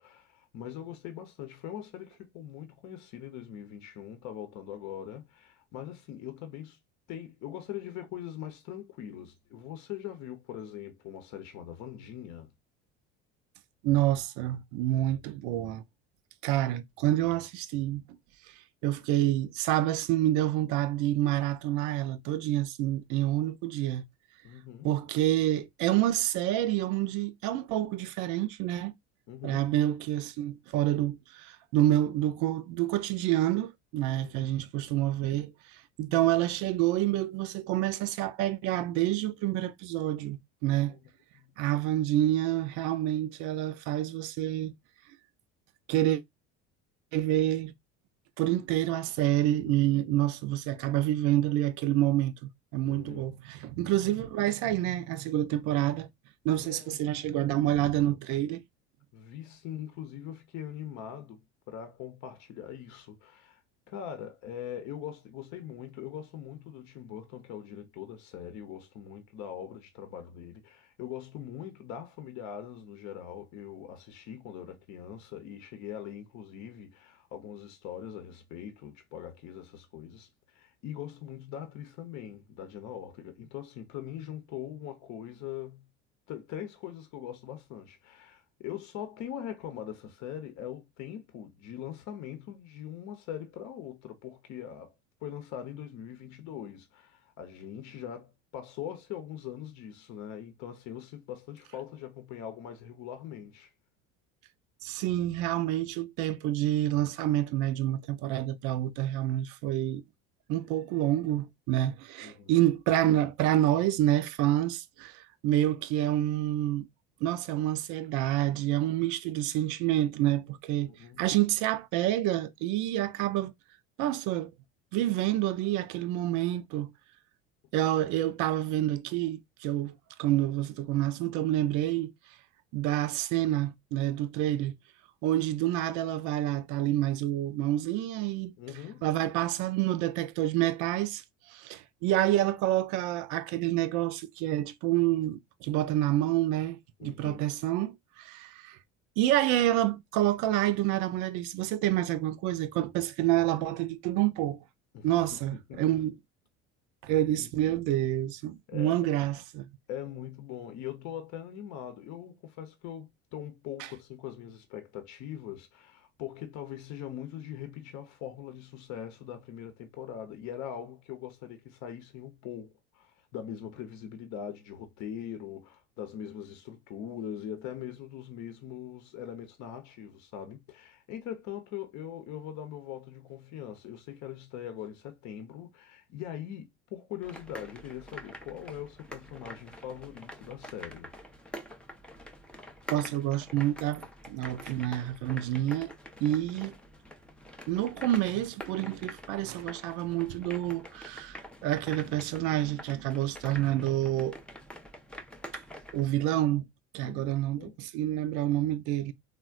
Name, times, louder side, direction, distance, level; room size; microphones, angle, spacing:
voice 1, 0.0-6.8 7.1-12.5 24.4-24.9 29.3-29.6 34.2-34.5 40.9-41.5 49.6-50.1 52.8-53.3 56.5-57.0 59.1-63.6 63.9-85.9 86.3-94.9 95.2-103.7 112.2-112.6 120.8-121.2 138.6-139.1 147.0-147.5 154.9-156.1 157.3-157.8 158.7-159.0 159.9-191.1 207.0-207.8, left 10 dB, 55° left, 0.7 m, -42 dB
voice 2, 13.8-15.8 16.4-18.0 18.5-18.6 18.8-24.0 24.8-28.9 29.4-41.0 41.6-44.7 45.9-46.2 47.1-47.7 48.4-56.1 56.4-58.6 104.8-110.0 110.5-116.9 117.2-123.5 124.0-124.5 124.9-126.9 127.7-132.1 132.7-134.8 135.2-138.5 139.0-141.2 141.5-148.8 149.2-154.6 155.0-156.1 157.0-159.7 192.9-195.9 196.2-196.7 197.7-204.4 205.9-206.7 206.9-209.1, right 14 dB, 60° right, 0.5 m, -28 dB
sound 1, 187.2-206.1, equal, 5° left, 0.4 m, -46 dB
3.4 x 2.1 x 2.3 m
supercardioid pair, 85°, 34 cm